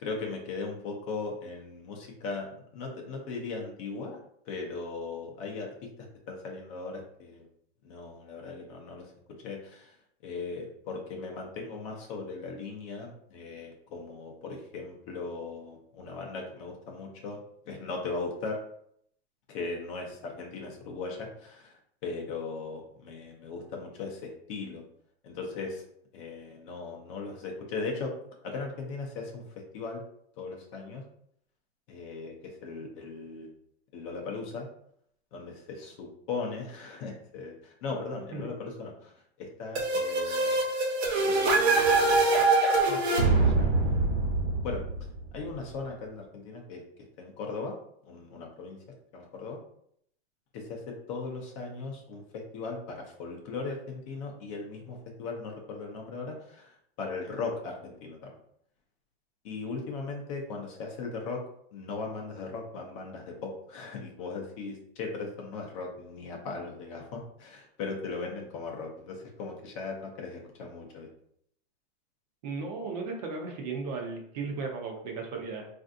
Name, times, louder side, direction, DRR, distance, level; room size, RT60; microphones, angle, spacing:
voice 1, 0.0-4.2 4.4-5.7 6.3-7.4 7.8-9.1 9.4-10.0 10.2-17.4 17.7-18.6 19.5-24.8 25.2-25.8 26.1-28.1 28.4-30.0 30.4-31.0 31.9-33.5 33.9-34.7 35.3-39.1 39.4-40.6 41.3-42.3 42.9-44.1 44.6-44.8 45.3-46.8 47.2-47.7 48.0-48.8 49.1-49.6 50.5-58.3 59.4-61.4 61.7-71.1, left 4 dB, 35° left, 0 dB, 0.5 m, -38 dB
sound 1, 39.8-45.4, right 3 dB, 85° right, 1.0 m, -24 dB
voice 2, 72.4-75.7, right 4 dB, 40° right, 2 dB, 0.6 m, -35 dB
3.3 x 2.5 x 2.5 m, 0.69 s
supercardioid pair, 150°, 31 cm